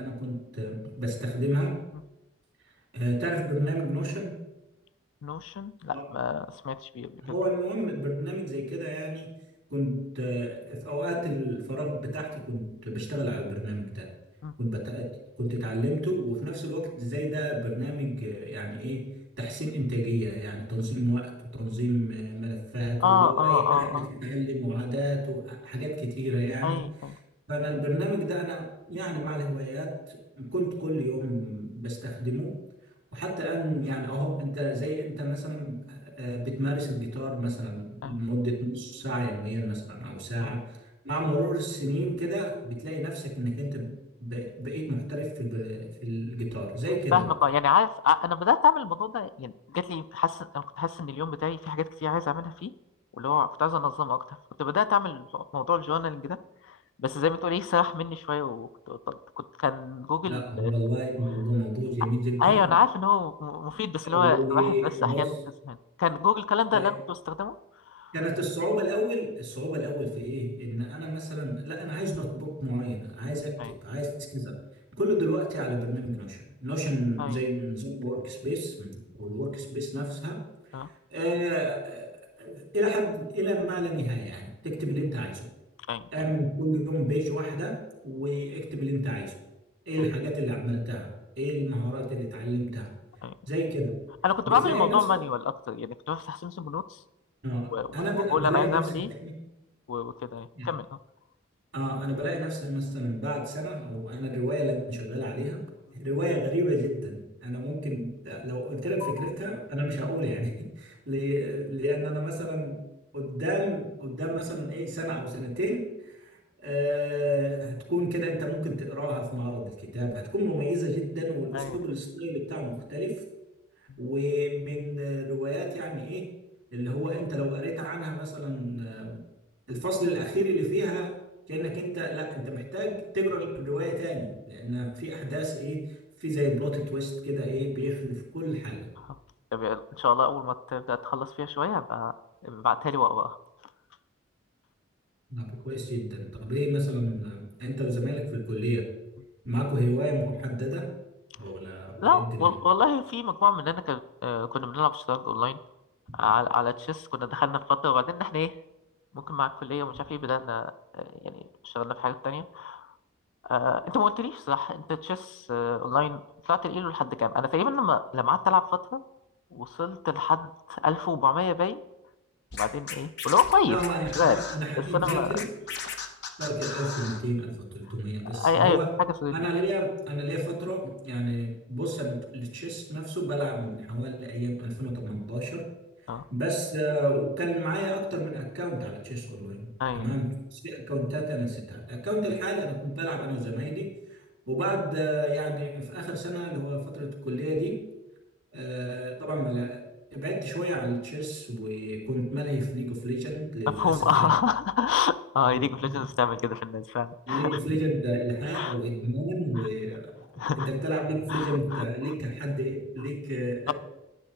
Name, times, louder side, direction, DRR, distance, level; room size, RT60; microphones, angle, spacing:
voice 1, 0.0-1.8 2.9-4.4 5.9-6.1 7.2-9.3 9.7-14.1 14.6-15.1 15.4-19.1 19.4-26.9 27.5-32.6 33.1-40.6 41.0-43.9 44.2-47.3 60.3-62.6 63.7-65.3 66.7-66.9 68.1-74.5 75.0-80.4 81.1-82.1 82.4-85.5 86.1-89.3 89.9-92.9 93.4-93.9 94.4-95.2 97.4-99.3 100.5-100.7 101.7-105.6 105.9-112.8 113.1-115.9 116.6-123.2 124.0-126.3 126.7-129.2 129.7-131.1 131.5-135.9 136.2-138.9 145.3-148.9 149.4-150.9 151.4-152.5 173.6-175.5 176.4-178.9 179.3-185.7 186.3-193.9 194.5-197.8 198.5-199.8 200.1-204.3 205.5-206.0 207.3-210.1 210.6-213.7, equal, 90° right, -2 dB, 3.1 m, -31 dB
voice 2, 5.2-7.2 14.4-14.5 23.0-24.1 26.6-27.1 38.0-38.2 40.4-40.5 47.1-52.7 53.2-56.4 57.0-60.7 62.4-64.7 65.0-65.3 65.7-66.9 67.3-67.5 67.9-68.1 73.6-73.7 77.2-77.4 80.7-80.9 85.9-86.0 93.2-93.3 94.2-96.8 97.7-97.9 98.3-99.1 99.9-100.9 109.0-109.3 121.5-121.8 139.5-142.1 142.4-143.4 152.0-155.6 156.1-158.5 159.1-160.7 161.0-162.8 163.5-166.2 166.5-169.0 169.5-171.8 172.5-173.8 174.2-174.4 174.8-175.4 178.3-178.8 179.2-179.5 186.1-186.2 189.8-190.2 203.7-207.6 208.5-208.8 210.4-210.7 211.3-211.8 213.7-213.8, left 7 dB, 90° left, 16 dB, 0.4 m, -26 dB
Scratching (performance technique), 172.5-174.6 175.0-177.2, left 6 dB, 60° left, 1.1 m, -36 dB
10.5 x 10.0 x 4.4 m, 0.94 s
head